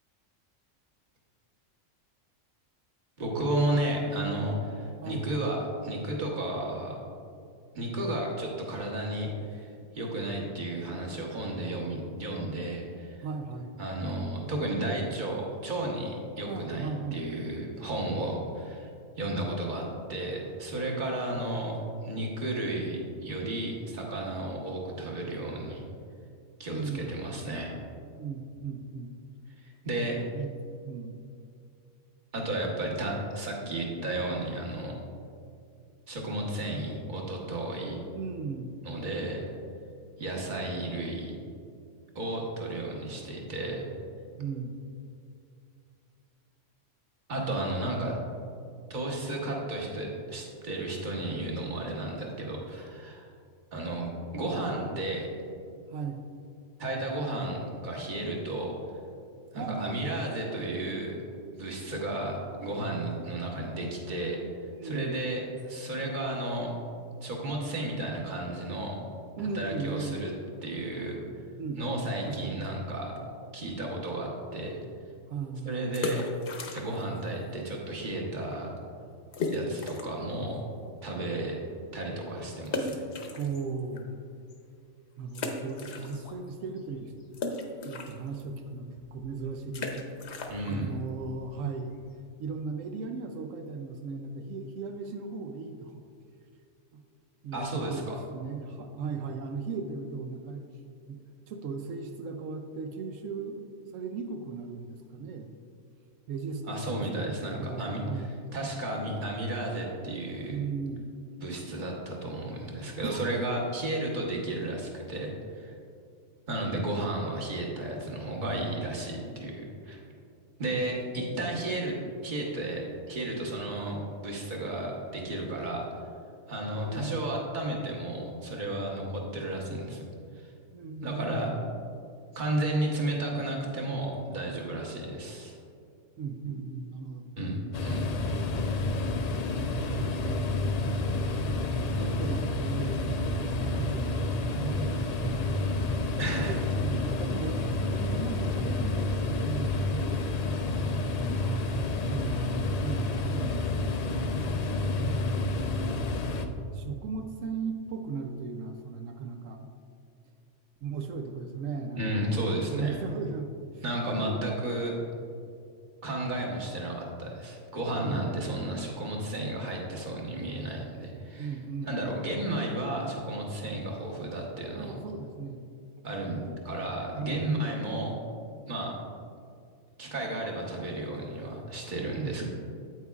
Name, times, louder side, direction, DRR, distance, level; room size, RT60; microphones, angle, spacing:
voice 1, 3.2-7.0 7.7-9.7 9.9-13.2 13.8-18.9 19.2-19.8 20.1-25.8 26.6-27.7 29.6-30.2 32.3-35.0 36.1-38.0 38.8-39.4 40.2-41.4 42.1-43.8 47.3-48.2 48.9-53.3 53.7-55.3 56.8-58.7 59.5-61.2 61.6-64.4 64.8-65.4 65.7-66.7 67.2-69.0 69.5-70.3 70.6-71.2 71.8-73.1 73.5-74.8 75.6-76.3 76.7-78.7 79.5-80.6 81.0-81.6 81.9-83.0 90.5-90.9 97.5-98.2 106.7-108.0 108.5-110.6 111.4-115.7 116.5-120.0 120.6-121.9 122.2-125.8 126.5-130.0 130.4-130.5 131.0-131.6 132.3-135.6 136.5-136.6 137.4-138.1 140.1-140.2 146.2-146.6 162.0-163.0 163.8-164.9 166.0-171.5 171.8-175.0 176.0-178.1 178.7-179.0 180.0-182.5, right 1 dB, 40° right, -1 dB, 1.3 m, -33 dB
voice 2, 13.2-13.8 16.4-17.2 26.7-27.1 28.2-29.1 30.1-30.5 30.8-31.1 38.1-38.8 44.4-44.8 55.9-56.2 59.5-60.1 64.7-65.2 69.4-70.3 71.6-71.8 72.2-72.6 75.3-75.8 83.4-84.2 85.2-87.1 87.8-90.2 90.7-92.0 92.4-96.0 96.9-97.0 97.4-100.6 101.1-103.6 103.9-105.6 106.3-108.3 110.5-111.0 113.0-113.3 117.6-117.8 118.1-118.2 126.8-127.1 130.7-131.5 133.1-133.2 136.2-137.3 139.7-140.6 142.0-146.2 146.5-147.6 147.9-154.4 154.9-155.6 156.7-159.7 160.8-162.4 162.7-163.5 163.7-163.8 164.1-164.5 167.9-168.5 171.4-172.2 174.7-175.7 177.1-177.4 182.1-182.5, right 5 dB, 85° right, 5 dB, 1.0 m, -37 dB
sound 1, 75.9-77.2 77.4-77.5 78.1-78.3 78.5-78.6 79.3-80.3 80.7-80.8 82.7-84.0 84.5-84.6 85.3-86.5 86.8-92.3, left 3 dB, 60° left, 1.0 m, -36 dB
sound 2, 137.7-156.5, left 2 dB, 80° left, 0.3 m, -29 dB
9.0 x 8.2 x 2.4 m, 2.4 s
omnidirectional pair, 1.3 m